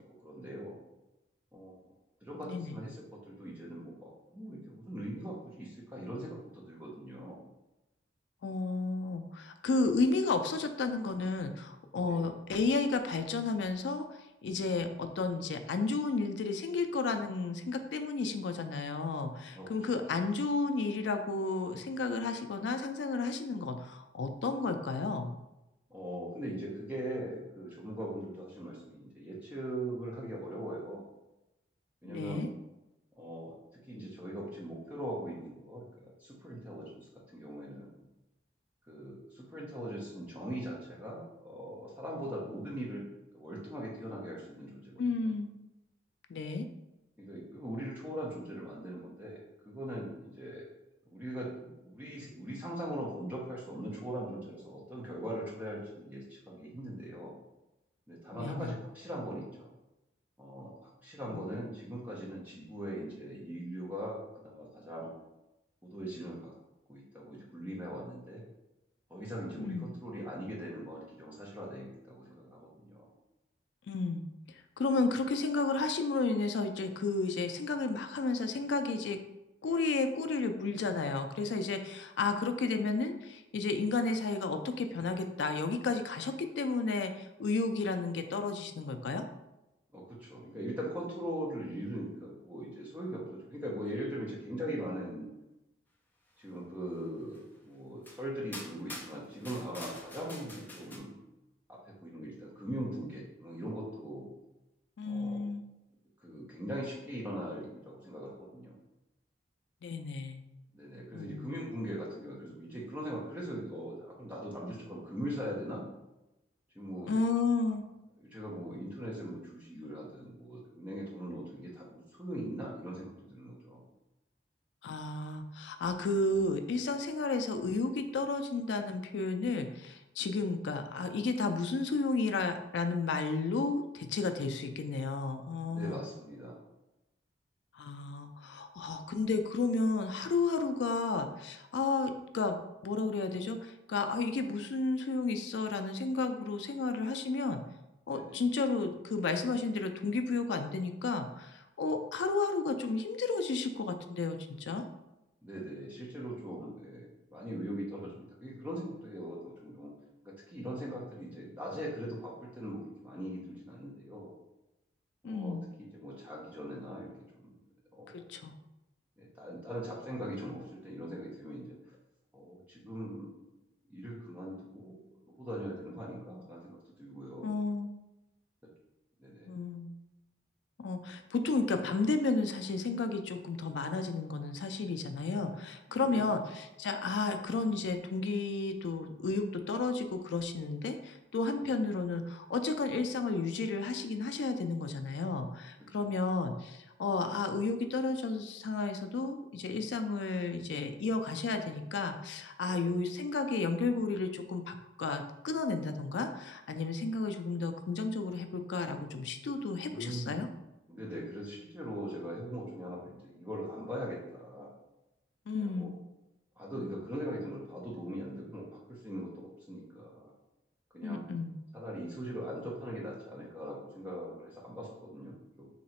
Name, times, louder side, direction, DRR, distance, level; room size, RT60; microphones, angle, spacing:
voice 1, 0.2-0.7 1.5-1.8 2.2-7.4 12.0-12.3 19.5-20.0 25.9-31.1 32.0-32.4 33.2-33.5 33.9-37.9 38.9-43.0 43.3-45.3 47.2-49.4 49.6-50.6 51.0-57.3 58.1-59.7 60.4-65.1 65.8-66.5 66.9-68.4 69.1-73.1 74.9-75.0 89.9-95.3 96.4-101.2 101.7-104.3 105.0-105.4 106.2-108.8 110.7-115.9 116.7-117.2 118.2-123.8 130.2-130.4 135.7-136.6 148.1-148.4 155.4-159.9 160.2-164.3 165.2-167.1 167.4-167.6 167.9-168.2 169.2-171.8 172.3-173.3 173.9-175.0 175.3-177.5 179.2-179.5 185.9-186.2 191.6-191.7 202.6-202.9 209.9-210.4 210.9-214.7 215.6-215.9 216.6-220.3 220.9-221.2 221.7-225.7, equal, 10° right, -5 dB, 0.9 m, -41 dB
voice 2, 2.4-2.8 8.4-14.1 14.4-25.3 32.0-32.5 45.0-45.5 46.3-46.7 58.3-58.8 61.3-61.4 69.6-69.9 73.9-74.2 74.8-79.2 79.6-89.2 105.0-105.6 109.8-110.4 111.1-111.5 117.1-117.8 124.8-136.0 137.7-147.6 148.1-154.8 165.2-165.6 168.1-168.5 177.4-177.9 179.4-179.9 180.8-210.5 215.5-216.0 221.0-221.5, left 3 dB, 75° left, 7 dB, 0.3 m, -32 dB
sound 1, 97.3-97.4 98.0-98.2 98.5-101.0, left 1 dB, 10° left, 0.5 m, -46 dB
3.1 x 2.9 x 4.2 m, 0.95 s
head